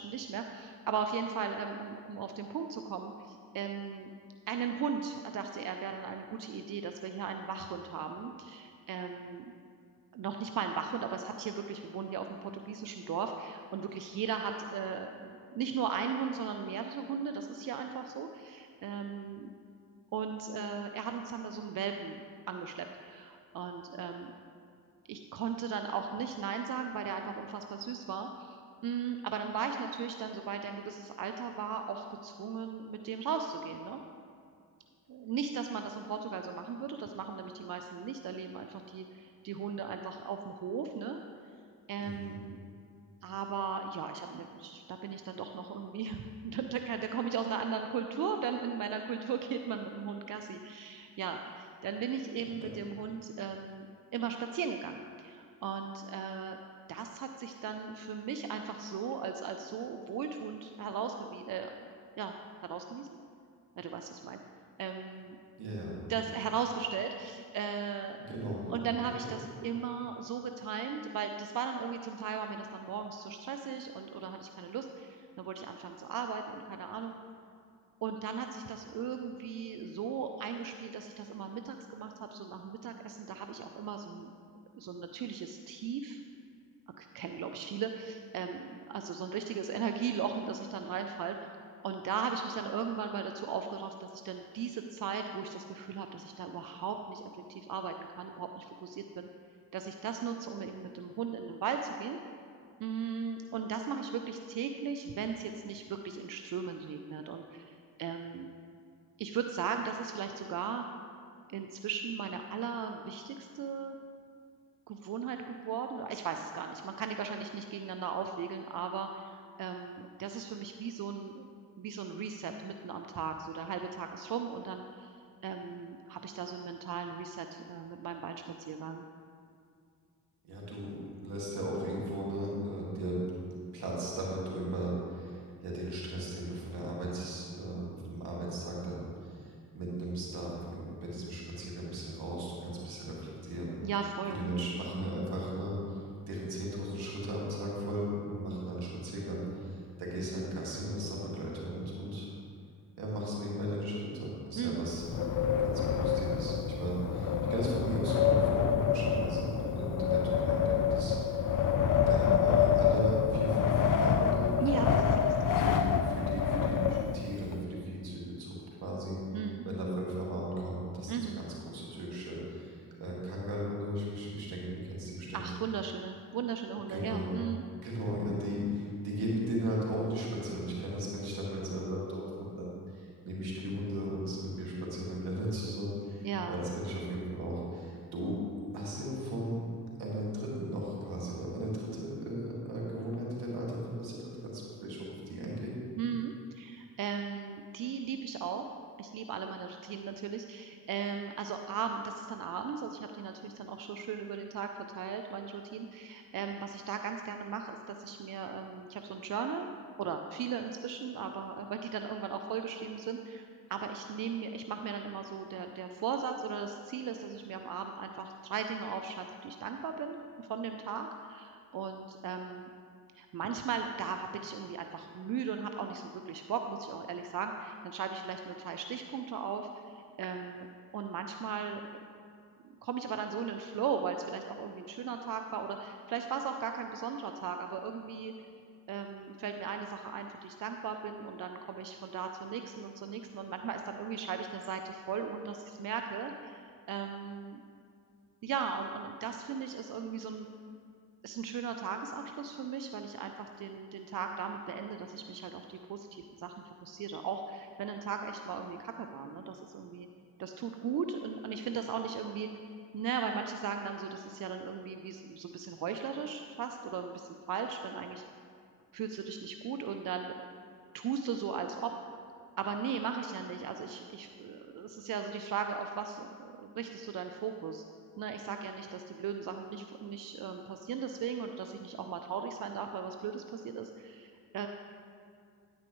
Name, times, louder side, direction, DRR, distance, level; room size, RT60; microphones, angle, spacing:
voice 1, 0.0-4.1 4.5-9.5 10.1-19.5 20.1-24.3 25.1-34.0 35.1-41.2 41.9-42.6 43.2-53.9 54.1-56.6 56.9-61.9 62.2-62.3 62.6-63.1 63.8-64.4 64.8-65.4 66.1-68.2 68.7-77.2 78.0-84.3 84.7-86.2 87.0-91.6 91.8-99.3 99.7-102.2 102.8-108.5 109.2-110.8 111.5-113.9 114.9-121.5 121.8-125.1 125.4-129.0 143.8-144.4 154.6-154.8 164.6-164.9 165.4-165.9 169.3-169.6 171.1-171.4 175.3-177.6 186.2-186.6 196.0-198.6 199.0-204.7 204.9-209.7 210.0-222.7 223.2-230.7 230.9-231.8 232.8-238.5 238.9-246.6 246.9-247.6 248.4-250.5 251.2-260.1 260.4-262.5 262.9-268.2 268.9-270.3 270.9-272.2 272.6-277.8 278.2-284.7, right 7 dB, 55° right, 6 dB, 0.6 m, -37 dB
voice 2, 42.0-42.3 65.6-66.0 68.3-68.6 130.4-133.2 133.7-143.7 144.3-152.3 153.0-155.0 155.3-165.0 165.6-168.5 168.8-169.2 169.6-171.1 171.4-175.4 176.9-177.3 177.8-188.4 188.7-189.6 190.0-195.8, right 1 dB, 80° right, -3 dB, 2.2 m, -37 dB
Wind, 154.9-167.5, left 8 dB, 55° left, 0.6 m, -27 dB
9.7 x 9.5 x 3.1 m, 2.2 s
supercardioid pair, 55°, 39 cm